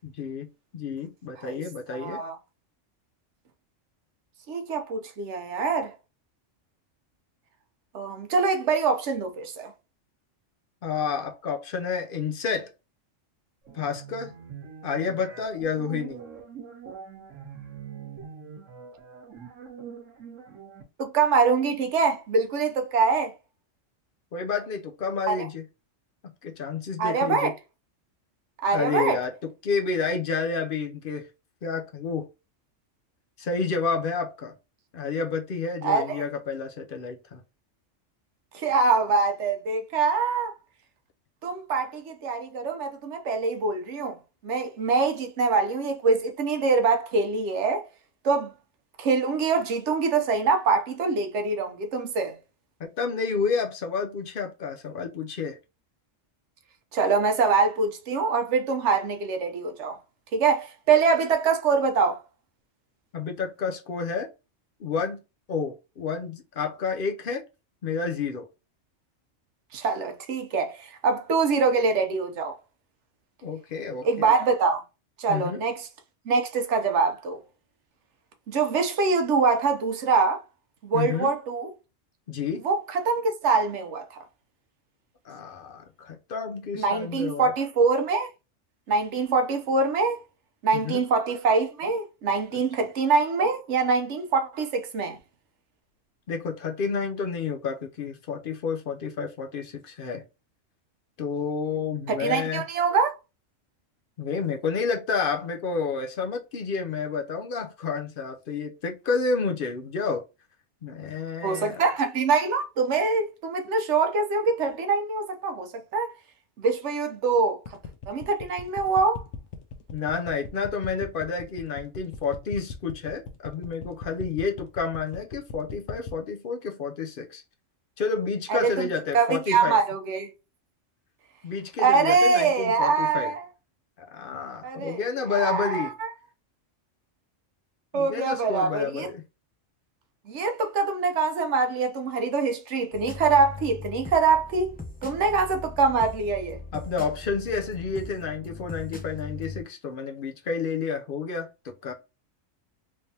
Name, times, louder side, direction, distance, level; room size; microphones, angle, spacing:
voice 1, 0.0-0.5 0.7-2.2 10.8-12.7 13.7-14.3 14.8-16.2 24.3-25.6 26.2-27.5 28.7-29.3 29.6-31.3 31.6-32.3 33.4-34.5 34.9-37.4 52.8-55.6 63.1-64.3 64.8-65.2 65.5-67.4 67.8-68.5 73.4-74.3 75.3-75.6 80.9-81.3 82.3-82.6 85.3-87.5 90.7-91.0 96.3-100.2 101.2-102.6 104.2-110.2 110.8-111.8 119.9-127.4 128.0-129.8 131.4-133.3 134.0-135.9 137.9-139.2 146.7-151.9, left 5 dB, 55° left, 0.7 m, -30 dB
voice 2, 1.9-2.4 4.5-5.9 7.9-9.7 21.0-23.3 25.3-25.5 27.0-27.5 28.6-29.2 35.8-36.2 38.5-40.5 41.4-44.2 44.4-47.8 48.2-48.5 49.0-52.4 56.9-60.0 60.3-62.2 69.7-72.6 74.0-74.8 75.2-75.9 76.3-77.4 78.5-80.4 80.8-81.7 82.6-84.2 86.7-88.3 88.9-90.2 90.6-95.2 102.1-103.1 111.4-116.1 116.6-117.8 118.1-119.2 128.5-128.9 129.1-130.3 131.8-133.4 134.6-135.0 135.3-136.1 137.9-139.1 140.3-144.7 145.0-146.6, right 4 dB, 70° right, 1.0 m, -24 dB
sound 1, 13.7-20.8, right 7 dB, 85° right, 1.2 m, -43 dB
sound 2, 117.7-126.2, left 5 dB, 90° left, 1.1 m, -38 dB
sound 3, 142.9-149.6, left 3 dB, 15° left, 0.3 m, -40 dB
3.4 x 3.2 x 2.7 m
omnidirectional pair, 1.3 m